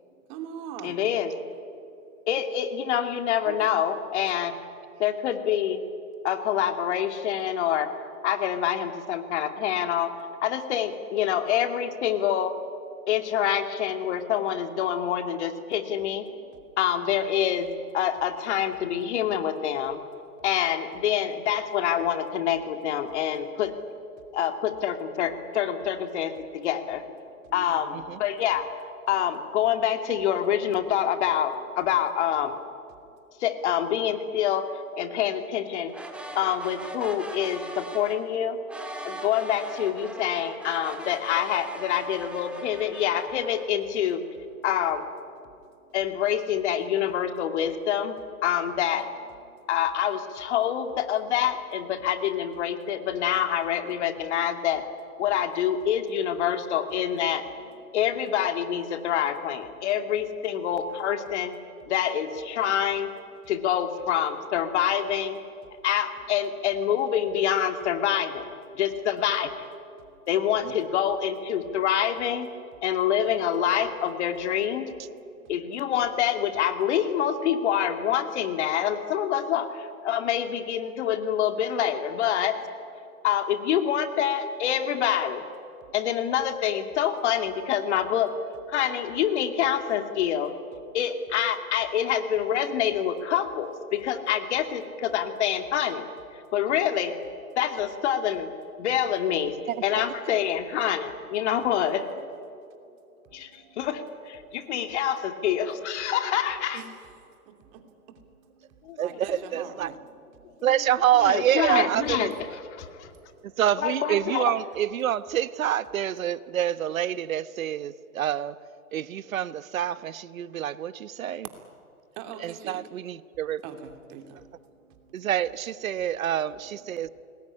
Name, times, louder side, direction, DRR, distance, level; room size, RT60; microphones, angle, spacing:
voice 1, 0.3-1.0 3.4-3.6 27.5-28.0 101.8-101.9 106.7-106.9 107.7-107.8 109.0-110.0 111.9-112.1 122.2-122.8 123.6-124.2, right 8 dB, 35° right, 6 dB, 3.0 m, -40 dB
voice 2, 0.8-1.3 2.3-4.5 5.0-5.8 6.2-7.9 8.2-10.1 10.4-12.5 13.1-16.3 16.8-20.0 20.4-23.7 24.3-27.0 27.5-28.7 29.1-32.6 33.4-34.7 35.0-35.9 36.3-38.6 39.0-44.2 44.6-45.0 45.9-49.1 49.7-54.8 55.2-57.4 57.9-61.5 61.9-63.1 63.5-65.4 65.8-68.5 68.8-69.5 70.3-72.5 72.8-74.9 75.5-82.6 83.2-85.4 85.9-88.3 88.7-90.5 90.9-96.1 96.5-97.2 97.6-98.5 98.8-99.5 99.8-102.0 103.3-106.8 108.9-109.0 111.3-112.3 112.8-113.1 113.8-114.4, left 10 dB, 50° left, 8 dB, 2.5 m, -26 dB
sound 1, 35.9-38.2 38.7-43.6, right 1 dB, 5° right, 2.4 m, -40 dB
voice 3, 109.0-109.9 110.6-112.3 113.4-118.6 118.9-121.5 122.4-123.6 125.1-127.1, right 11 dB, 65° right, 16 dB, 1.2 m, -27 dB
28.5 x 20.0 x 9.9 m, 2.6 s
hypercardioid pair, 135°, 44 cm